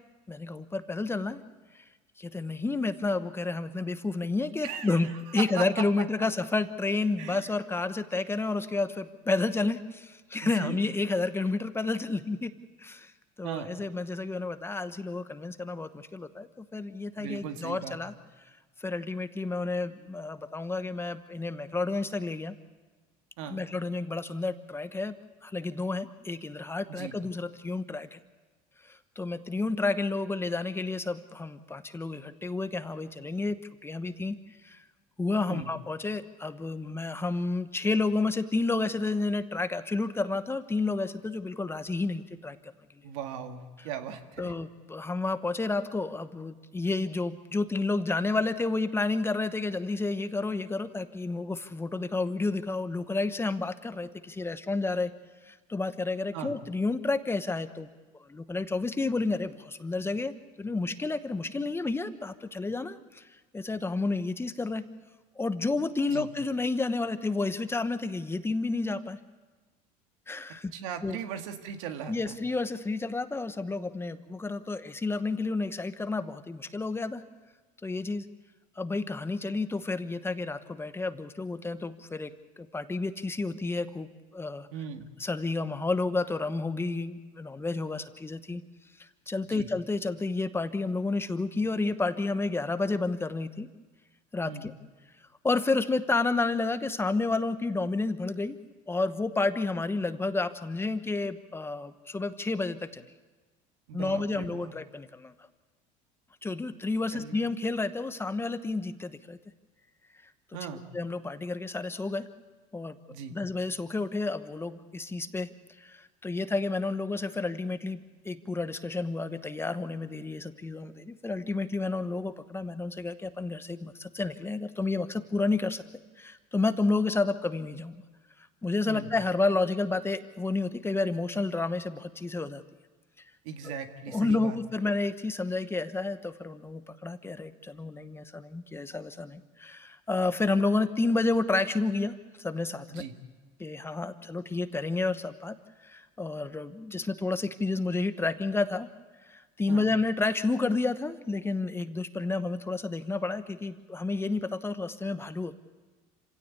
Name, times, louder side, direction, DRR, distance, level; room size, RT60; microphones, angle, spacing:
voice 1, 0.3-1.4 1.7-1.8 2.2-12.5 12.8-13.1 13.4-18.1 18.8-22.6 23.5-25.2 25.4-28.2 28.8-34.4 34.6-34.8 35.2-42.6 44.4-55.1 55.4-57.9 58.1-63.3 63.5-64.8 65.4-69.2 70.3-70.7 71.0-71.2 72.1-77.2 77.8-78.3 78.8-84.7 85.2-88.6 89.0-93.7 94.3-94.7 95.4-98.6 98.9-103.0 103.9-105.3 106.4-109.4 110.9-112.2 112.7-113.0 113.3-115.5 115.8-118.0 118.2-125.8 126.2-128.0 128.6-132.6 133.6-133.7 134.1-143.0 143.6-145.5 145.8-148.9 149.3-155.6, left 3 dB, 15° left, 11 dB, 1.0 m, -30 dB
voice 2, 4.6-5.7 7.2-7.5 10.4-10.8 13.4-13.7 17.2-18.0 23.4-23.6 26.9-27.2 35.5-35.7 43.0-44.5 56.3-56.5 66.1-66.3 70.7-72.4 84.7-85.1 89.4-89.7 94.5-94.7 103.9-104.7 107.1-107.4 110.5-110.8 113.1-113.4 128.9-129.1 133.4-134.6 142.9-143.1 149.7-149.9, right 7 dB, 80° right, 6 dB, 1.9 m, -38 dB
26.0 x 17.0 x 8.4 m, 1.3 s
supercardioid pair, 100°, 17 cm